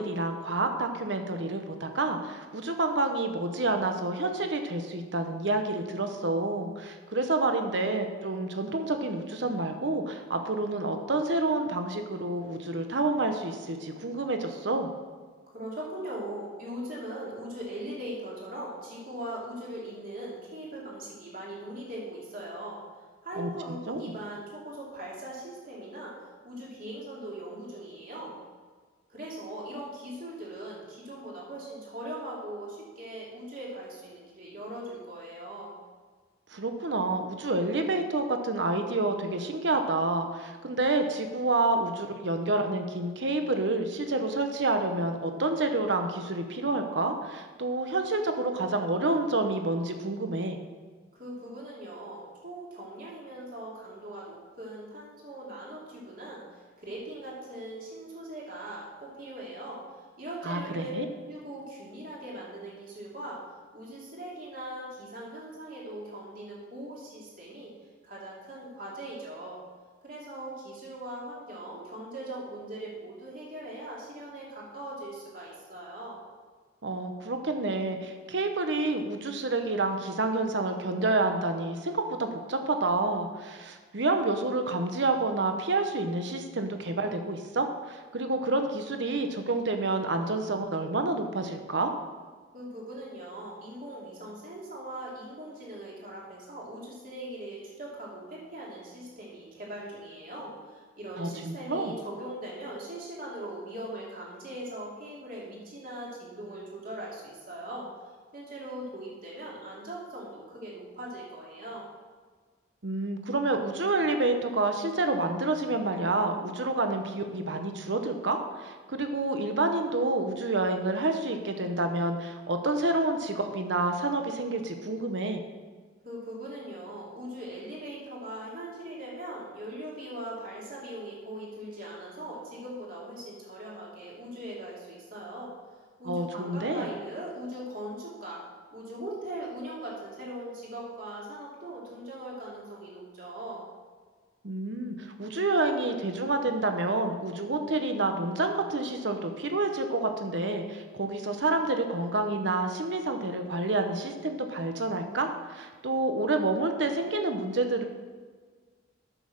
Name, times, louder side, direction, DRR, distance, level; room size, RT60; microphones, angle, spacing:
voice 1, 0.0-14.9 23.4-23.5 23.9-24.1 36.5-50.6 60.4-61.0 76.8-91.9 101.2-101.9 112.8-125.4 136.0-136.9 144.4-157.8, right 2 dB, 75° right, 6 dB, 1.0 m, -28 dB
voice 2, 15.5-22.8 23.2-26.2 26.4-28.3 29.1-35.7 51.1-59.8 60.2-61.0 61.2-63.4 63.7-67.7 68.0-69.6 70.0-76.2 92.5-107.9 108.3-111.9 126.0-138.4 138.7-143.6, right 1 dB, 45° right, -4 dB, 3.0 m, -40 dB
8.9 x 6.5 x 6.5 m, 1.5 s
head